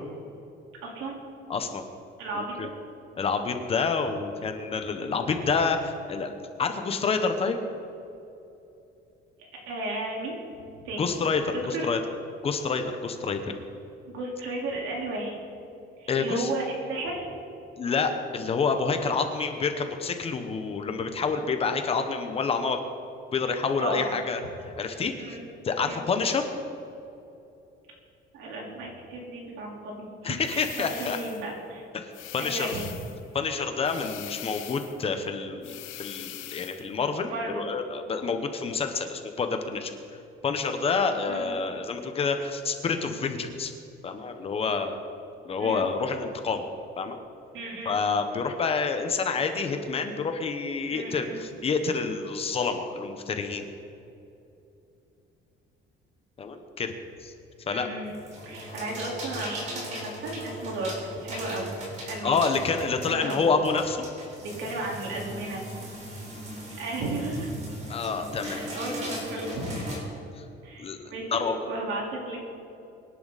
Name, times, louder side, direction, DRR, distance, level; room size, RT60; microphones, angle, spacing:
voice 1, 0.8-1.2 2.2-2.7 5.2-5.3 9.7-10.4 10.8-11.1 11.5-11.9 14.0-15.4 16.0-17.3 23.8-24.1 25.2-25.4 25.8-26.0 28.3-31.8 32.4-32.9 37.2-37.6 41.3-41.5 45.6-45.8 47.5-47.9 50.9-51.4 57.7-58.1 58.4-60.9 61.2-61.7 62.0-62.5 63.0-63.5 64.4-65.6 66.8-67.6 68.4-69.8 70.6-72.4, right 2 dB, 75° right, -2 dB, 4.1 m, -34 dB
voice 2, 1.5-1.8 2.3-2.7 3.2-6.3 6.6-7.6 11.0-12.0 12.4-13.4 16.1-16.5 17.8-22.8 23.3-24.4 24.8-25.4 25.6-26.5 30.2-31.2 31.9-32.1 32.3-32.8 33.3-39.9 40.4-43.7 44.0-45.0 45.5-46.6 47.0-47.2 47.8-53.6 56.4-56.9 57.2-57.3 57.7-57.9 62.2-64.0 67.9-68.6 70.4-70.5 70.8-71.6, left 5 dB, 30° left, 6 dB, 1.0 m, -28 dB
sound 1, 30.4-31.5 32.1-33.2 33.8-35.0 35.6-36.9, left 14 dB, 75° left, 0.8 m, -42 dB
sound 2, 58.1-70.0, equal, 35° right, 3.8 m, -38 dB
23.5 x 11.0 x 4.2 m, 2.8 s
cardioid pair, 175°, 20 cm